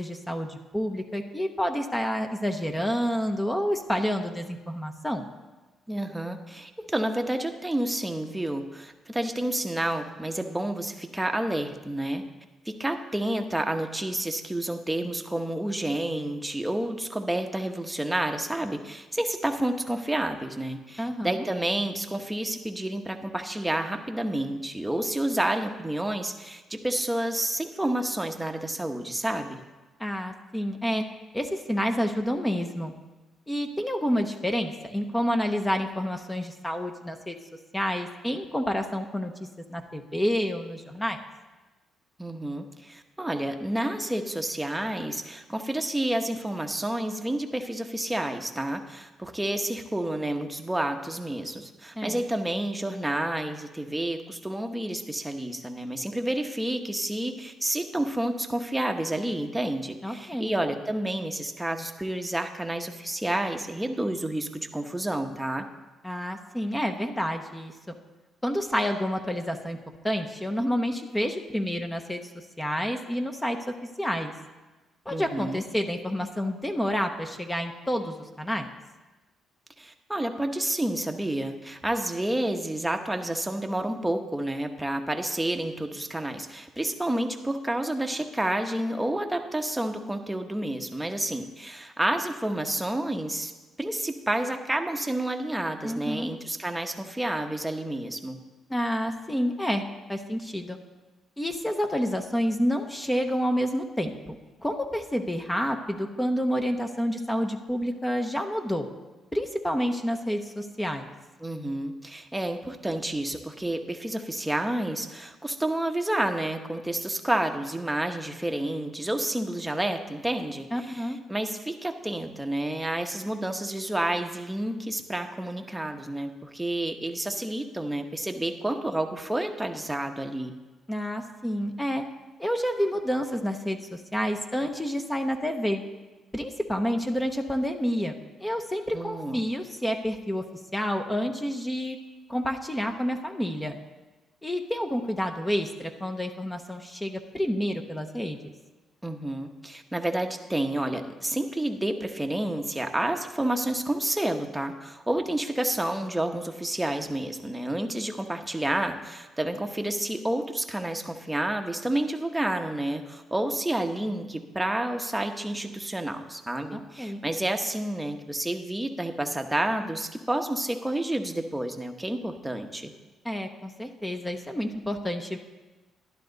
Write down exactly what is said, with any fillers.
de saúde pública que podem estar exagerando ou espalhando desinformação? Aham. Então, na verdade eu tenho sim, viu. Na verdade tem um sinal, mas é bom você ficar alerta, né. Ficar atenta a notícias que usam termos como urgente ou descoberta revolucionária, sabe, sem citar fontes confiáveis, né. Daí Aham. também desconfie se pedirem para compartilhar rapidamente ou se usarem opiniões de pessoas sem formações na área da saúde, sabe. Ah, sim, é. Esses sinais ajudam mesmo. E tem alguma diferença em como analisar informações de saúde nas redes sociais em comparação com notícias na T V ou nos jornais? Uhum. Olha, nas redes sociais, confira se as informações vêm de perfis oficiais, tá? Porque circulam, né, muitos boatos mesmos. Mas aí É. também jornais e T V costumam ouvir especialista, né? Mas sempre verifique se citam fontes confiáveis ali, entende? E Ok. olha, também nesses casos, priorizar canais oficiais reduz o risco de confusão, tá? Ah, sim, é verdade isso. Quando sai alguma atualização importante, eu normalmente vejo primeiro nas redes sociais e nos sites oficiais. Pode Uhum. acontecer da informação demorar para chegar em todos os canais? Olha, pode sim, sabia? Às vezes a atualização demora um pouco, né, para aparecer em todos os canais, principalmente por causa da checagem ou adaptação do conteúdo mesmo. Mas assim, as informações principais acabam sendo alinhadas, né, Uhum. entre os canais confiáveis ali mesmo. Ah, sim, é, faz sentido. E se as atualizações não chegam ao mesmo tempo? Como perceber rápido quando uma orientação de saúde pública já mudou, principalmente nas redes sociais? Uhum. É importante isso, porque perfis oficiais costumam avisar, né, com textos claros, imagens diferentes ou símbolos de alerta, entende? Aham. Mas fique atenta, né, a essas mudanças visuais e links para comunicados, né, porque eles facilitam, né, perceber quando algo foi atualizado ali. Ah, sim. É, eu já vi mudanças nas redes sociais antes de sair na T V, principalmente durante a pandemia. Eu sempre Hum. confio se é perfil oficial antes de compartilhar com a minha família. E tem algum cuidado extra quando a informação chega primeiro pelas redes? Uhum. Na verdade tem, olha, sempre dê preferência às informações com selo, tá? Ou identificação de órgãos oficiais mesmo, né? Antes de compartilhar, também confira se outros canais confiáveis também divulgaram, né? Ou se há link para o site institucional, sabe? Ok. Mas é assim, né, que você evita repassar dados que possam ser corrigidos depois, né? O que é importante. É, com certeza, isso é muito importante.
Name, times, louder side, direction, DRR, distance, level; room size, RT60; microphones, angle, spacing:
voice 1, 0.0-5.3 21.0-21.4 30.0-31.0 31.3-32.9 33.5-37.4 37.7-39.3 39.7-41.2 52.0-52.2 60.0-60.5 66.0-67.9 68.4-69.8 70.0-73.6 74.0-74.3 75.0-78.7 95.8-96.3 98.7-99.8 100.1-100.8 101.4-104.4 104.6-108.9 109.3-111.1 120.7-121.2 130.9-132.0 132.4-135.8 136.3-138.1 138.4-140.4 140.7-142.0 142.3-143.8 144.4-148.4 166.7-167.2 173.2-175.4, equal, 10° left, 5 dB, 1.0 m, -29 dB
voice 2, 5.9-12.2 12.6-29.6 42.2-65.7 75.1-75.6 79.8-93.5 93.8-98.4 111.4-130.5 138.9-139.4 149.0-172.9, right 1 dB, 10° right, 4 dB, 1.0 m, -30 dB
12.0 x 11.0 x 4.0 m, 1.2 s
cardioid pair, 90°, 0 cm